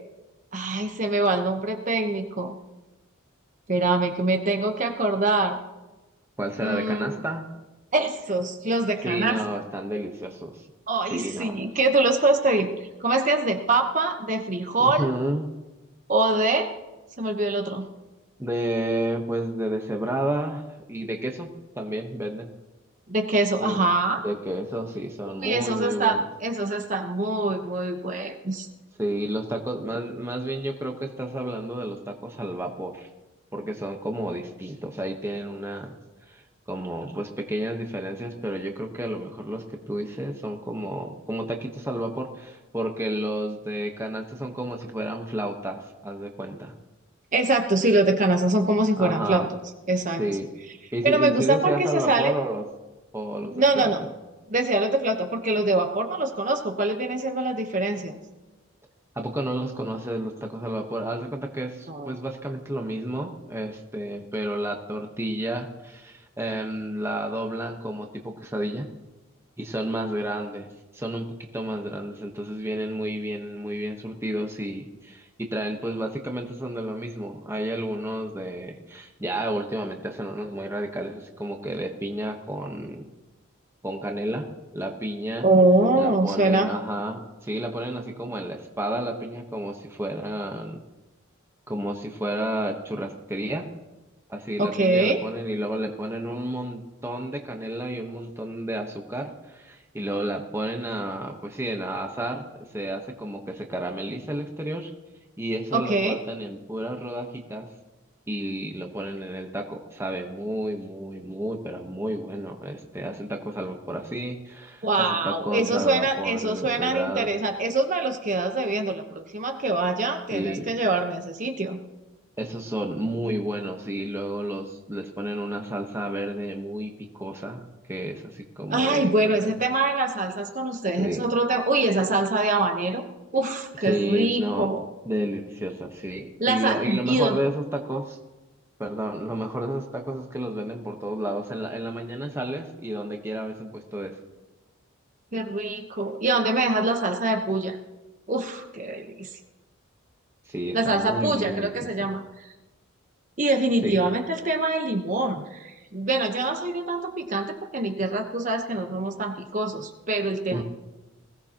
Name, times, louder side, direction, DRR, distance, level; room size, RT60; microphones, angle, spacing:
voice 1, 0.5-2.5 3.7-5.6 6.6-7.2 7.9-9.4 10.9-12.7 13.0-15.1 16.1-16.7 17.2-17.9 23.1-24.2 25.4-28.7 47.3-49.4 49.9-50.2 51.0-52.3 53.4-54.0 54.5-58.2 61.9-62.2 85.4-86.7 94.6-95.2 105.7-106.2 114.8-121.8 128.7-133.1 133.3-134.8 136.4-137.4 145.3-147.8 148.3-149.3 150.7-152.2 153.4-160.6, right 2 dB, 35° right, 4 dB, 1.0 m, -24 dB
voice 2, 6.4-7.4 9.0-10.7 11.1-11.6 14.8-15.5 18.4-21.5 21.8-22.5 23.6-23.8 24.2-26.2 29.0-33.1 33.5-35.9 36.3-36.4 36.7-46.7 49.0-49.5 50.2-50.5 50.9-52.6 53.1-53.9 59.1-68.9 69.6-70.7 70.9-83.1 83.8-84.5 84.7-85.5 86.0-90.8 91.7-93.6 94.3-102.5 102.7-104.9 105.4-107.7 108.3-117.3 120.3-120.7 122.4-127.6 127.9-129.3 131.0-131.2 133.8-134.7 135.0-138.2 138.8-144.1 150.5-151.9 153.8-154.0 160.5-160.6, right 1 dB, 10° right, 2 dB, 1.1 m, -31 dB
20.5 x 17.0 x 2.9 m, 1.1 s
head